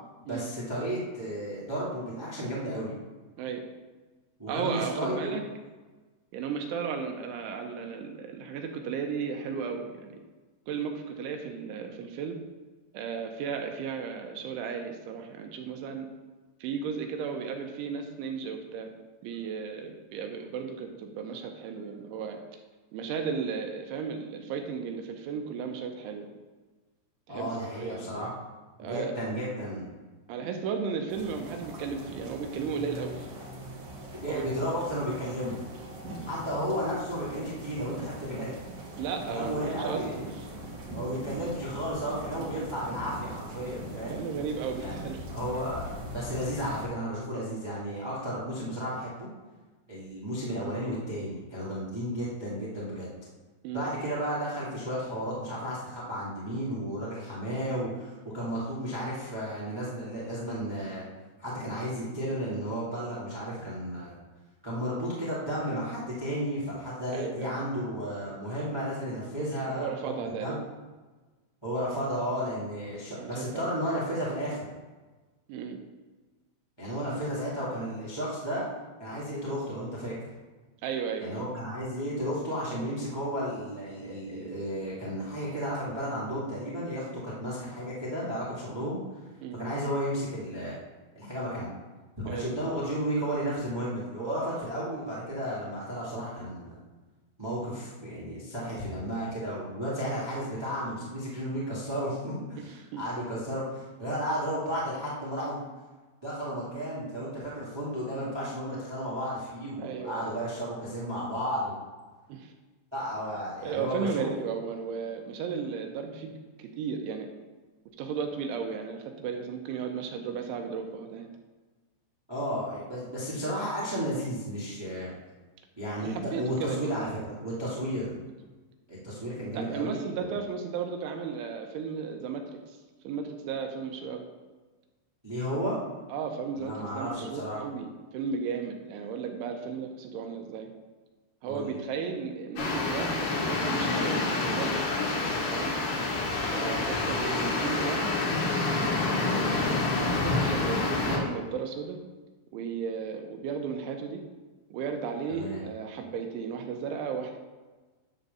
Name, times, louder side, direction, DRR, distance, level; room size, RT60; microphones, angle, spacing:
voice 1, 0.3-2.9 4.4-5.3 27.3-28.3 28.8-29.9 34.1-35.6 36.2-38.5 39.3-40.3 40.9-44.2 44.8-45.0 45.3-49.3 49.9-53.1 53.7-61.0 61.4-64.2 64.6-69.9 70.2-70.6 71.6-74.6 76.8-78.7 79.0-80.1 81.2-89.0 89.6-90.8 91.1-91.7 92.2-96.7 97.4-105.6 106.2-111.8 112.9-114.3 122.3-125.1 125.8-128.2 128.9-130.4 135.2-135.8 136.5-137.6 141.4-141.7 155.3-155.6, equal, 20° right, -8 dB, 0.6 m, -33 dB
voice 2, 4.5-5.4 6.3-10.2 10.7-12.4 12.9-16.1 16.6-18.9 19.2-22.4 22.9-26.3 27.3-27.5 27.8-28.1 28.8-29.2 30.3-33.3 34.3-34.4 39.0-40.3 41.3-41.4 44.1-45.3 53.6-53.9 67.1-67.5 69.7-70.6 73.2-73.7 75.5-75.8 80.8-81.5 89.4-89.6 92.3-92.5 102.6-103.0 109.8-110.3 112.3-112.5 113.6-116.3 116.6-117.3 118.0-121.3 126.0-126.8 129.5-132.8 133.0-134.2 136.1-140.7 141.4-144.7 145.5-145.7 146.5-148.2 149.2-152.0 152.5-154.2 154.7-157.4, right 6 dB, 80° right, 4 dB, 3.1 m, -35 dB
sound 1, 31.1-46.8, right 1 dB, 60° right, 2.1 m, -41 dB
sound 2, 142.6-151.2, left 3 dB, 65° left, 3.7 m, -28 dB
11.0 x 3.9 x 6.9 m, 1.3 s
omnidirectional pair, 5.7 m